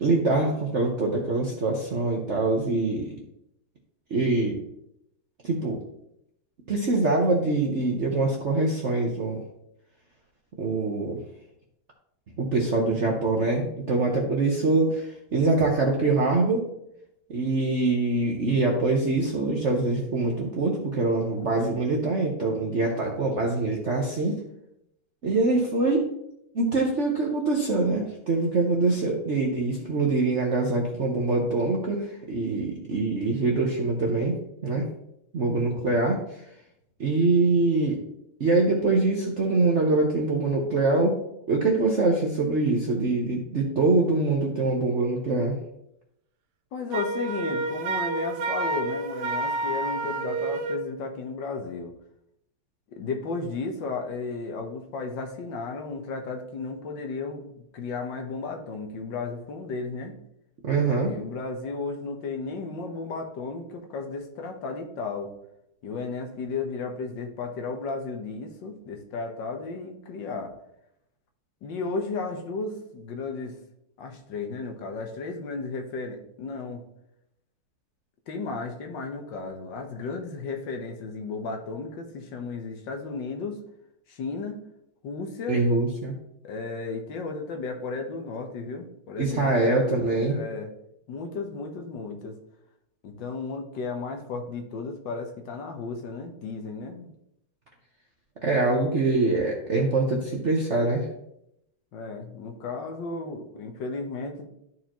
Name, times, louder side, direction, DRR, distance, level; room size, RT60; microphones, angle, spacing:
voice 1, 0.0-3.2 4.1-4.6 5.4-5.8 6.7-9.4 10.6-11.2 12.4-15.1 15.3-16.7 17.3-24.4 25.2-26.1 26.5-34.4 34.6-34.9 35.3-36.2 37.0-38.0 38.4-41.2 41.5-45.5 60.6-61.1 85.5-86.1 89.2-90.4 98.4-101.1, right 3 dB, 45° right, -1 dB, 0.9 m, -24 dB
voice 2, 46.7-51.9 52.9-60.1 61.0-65.3 65.8-70.5 71.6-73.5 74.0-76.8 78.3-83.6 84.1-84.6 85.0-85.6 86.4-89.7 90.0-90.7 91.1-92.4 93.0-97.1 101.9-104.5, left 4 dB, 65° left, 4 dB, 1.6 m, -34 dB
Wind instrument woodwind instrument, 46.9-50.9, right 2 dB, 90° right, 1.7 m, -29 dB
12.5 x 4.6 x 3.0 m, 0.77 s
omnidirectional pair, 2.3 m